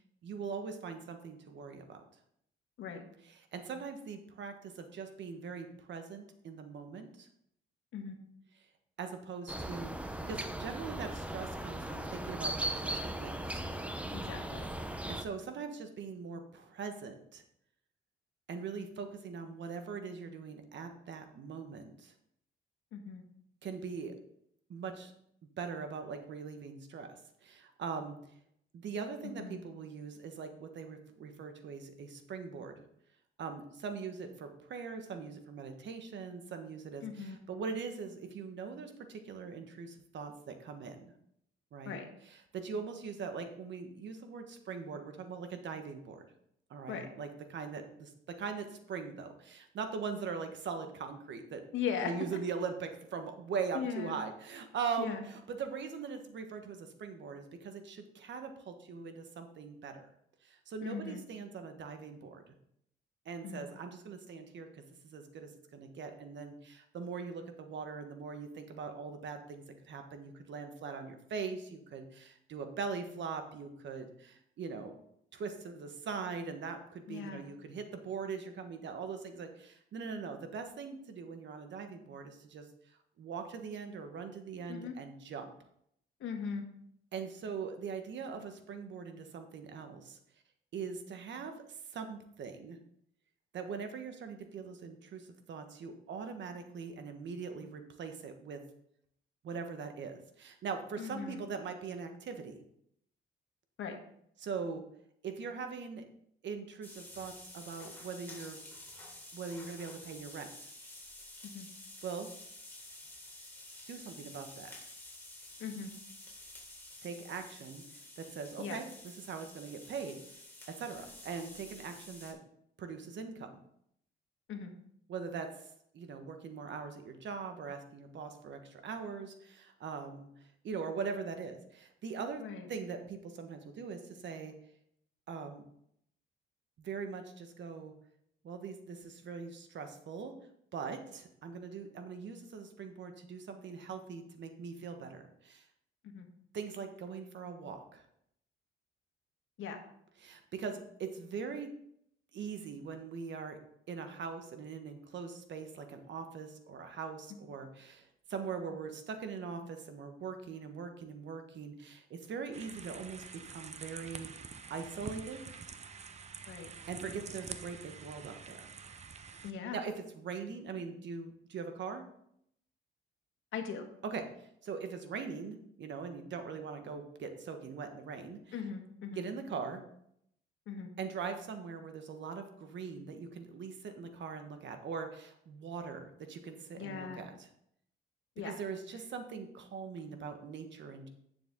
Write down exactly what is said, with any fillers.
you will always find something to worry about. Right. And sometimes the practice of just being very present in the moment, Mhm. as opposed to, because generally that stress comes from thinking about the future things. Exactly. And so sometimes just being more present and really focusing on whatever it is you're doing at that moment Mhm. can be much better about like relieving stress. Um, the other thing that Mhm. people will use is like what they ref refer to as a springboard. Um, some use it for prayer, some use it for meditation, some use it as, but Mhm. what it is is if you know there's particular intrusive thoughts that come in, right? Right. That you almost use that like when we use the word springboard, we're talking about like a diving board. All right. Right. Like the kind that the kind that spring though, not the ones that are like solid concrete that they use in Yeah. the Olympics from way up too Yeah. high. Um, Yeah. but the reason that it's referred to as a springboard is because it should catapult you into something better. So nobody Mhm. stands on a diving board and says, I'm Mhm. just going to stand here because this is as good as it's going to get. And then the more you look at the water and the more you think about all the bad things that could happen, you could land flat on your face, you could do a belly flop, you could, you know, twist to the side, and that could be, you know, Yeah. you could hit the board as you're coming down, all those things. Like, no, no, no, no. The best thing to do when you're on a diving board is to just walk to the end or run to the end Mhm. and jump. Mhm. And so the idea of a springboard into something else is to have something that whenever you're starting to feel those intrusive thoughts, you automatically and immediately replace it with whatever that is. Now, for some people, Mhm. that might be an activity. Right. So if you're having intrusive thoughts about whether you're whether you're going to be able to pay your rent, Mhm. well, do something about that. Mhm. Take action that says, okay, Yeah. this is how it's going to get paid, et cetera. And take an action that produces income. Mhm. Whether that's, you know, working more hours at your job or asking your boss for extra hours, um, you know, or whatever that is. The other Right. thing that people sometimes will do is to say, um, very much just go, well, these this is really stressful, but I'm gonna do I'm gonna use this as a springboard to do something healthy to make me feel better. Mhm. Things like going for a walk. Yeah. Because it's very easy when we are in a house and in an enclosed space like an office or a house or Mhm. somewhere where we're stuck in an office and we're working and working and working. It's very easy to almost become very isolated Right. and forget that there's a great big world out there. Now, Yeah. if it's raining, I mean, do you do you have a car? I do. Okay. So if it's raining, you know, and you don't really want to go get soaking wet in the rain, Mhm. get in the Mhm. car and Mhm. drive somewhere where there's a lot of green that you can at least sit in the car and look at, or water that you can sit and look Yeah. at. Because Yeah. there is just something calming about nature and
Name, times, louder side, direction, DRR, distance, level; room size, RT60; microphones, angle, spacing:
voice 1, 0.2-2.0 3.3-7.3 9.0-13.6 15.1-17.4 18.5-22.1 23.6-24.1 24.7-25.1 25.6-27.1 27.4-28.2 28.7-32.8 33.4-41.1 41.7-42.0 42.2-46.2 46.7-51.6 52.0-60.0 60.4-62.5 63.2-74.9 75.3-82.7 83.2-85.5 87.1-90.2 90.7-92.8 93.5-98.6 99.4-102.6 104.4-104.8 105.2-106.0 106.4-108.6 109.3-110.7 112.0-112.3 113.9-114.7 117.0-117.8 118.2-120.4 120.7-122.4 122.8-123.6 125.1-125.7 125.9-130.3 130.6-132.4 132.7-134.5 135.3-135.6 136.8-137.9 138.4-140.3 140.7-145.6 146.5-148.0 150.2-151.7 152.3-153.6 153.9-164.3 164.7-165.5 166.9-168.7 169.7-172.0 174.0-174.2 174.6-178.6 179.1-179.8 181.0-187.5 188.4-191.1, right 5 dB, 65° right, 6 dB, 1.4 m, -41 dB
sound 1, 9.5-15.2, right 1 dB, 5° right, 0.9 m, -38 dB
voice 2, 14.1-14.7 22.9-23.2 29.2-29.6 37.0-37.4 41.8-42.1 46.9-47.1 51.7-52.4 53.7-54.2 55.0-55.3 60.8-61.2 63.4-63.6 77.1-77.4 84.7-84.9 86.2-86.7 101.0-101.4 103.8-104.0 111.4-111.7 115.6-115.9 118.6-118.8 124.5-124.7 132.4-132.7 146.0-146.3 149.6-149.8 166.5-166.7 169.4-169.8 173.5-173.9 178.5-179.2 180.7-180.9 186.8-187.2 188.4-188.6, left 6 dB, 80° left, 5 dB, 1.5 m, -39 dB
sound 2, 106.8-122.3, left 1 dB, 10° left, 3.9 m, -51 dB
sound 3, 162.5-169.5, right 6 dB, 35° right, 0.7 m, -47 dB
9.7 x 6.9 x 3.8 m, 0.71 s
cardioid pair, 90°, 20 cm